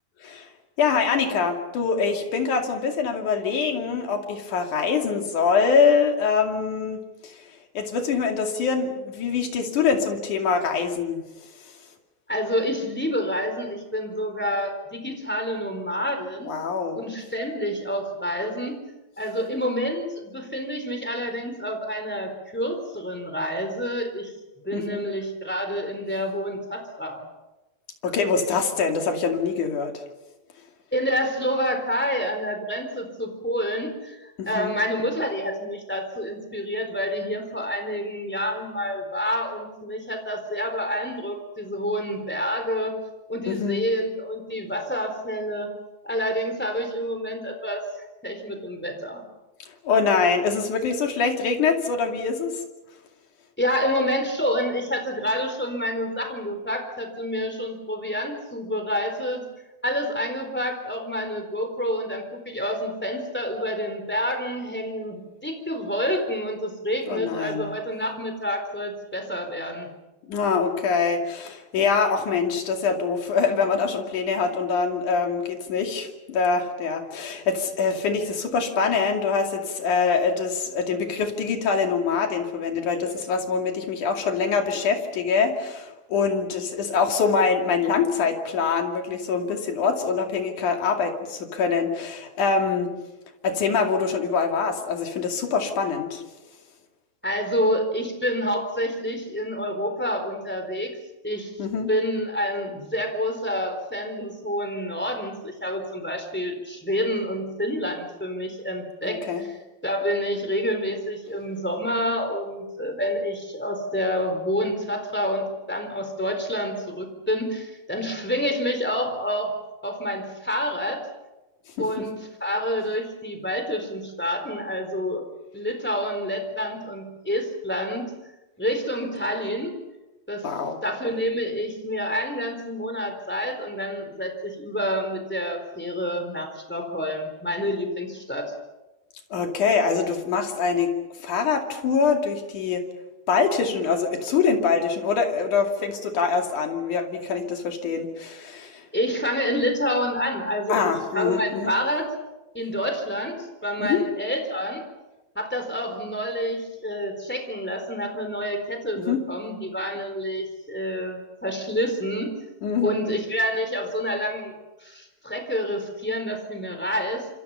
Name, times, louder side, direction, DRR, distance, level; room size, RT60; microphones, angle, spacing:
voice 1, 0.8-7.4 7.8-11.2 16.5-17.0 24.7-25.1 28.0-30.0 34.4-34.7 43.5-43.8 49.8-52.6 67.1-67.7 70.2-92.9 93.4-96.2 101.6-101.9 109.1-109.4 122.0-122.1 130.4-130.8 139.3-140.9 141.2-142.8 143.3-148.9 150.7-151.7 153.8-154.0 159.0-159.2 162.6-163.0, left 5 dB, 60° left, 4 dB, 3.8 m, -24 dB
voice 2, 12.3-16.5 16.9-18.8 19.2-24.3 24.6-27.2 30.9-43.0 43.3-45.7 46.0-49.2 53.6-59.4 59.8-69.9 97.2-101.0 101.2-101.5 101.9-121.0 121.8-125.3 125.5-128.1 128.6-129.8 130.3-130.5 130.8-138.5 148.9-152.2 152.5-154.9 155.4-162.4 162.8-164.5 164.8-167.3, equal, 5° left, 5 dB, 3.6 m, -28 dB
27.0 x 27.0 x 5.7 m, 1.0 s
omnidirectional pair, 4.3 m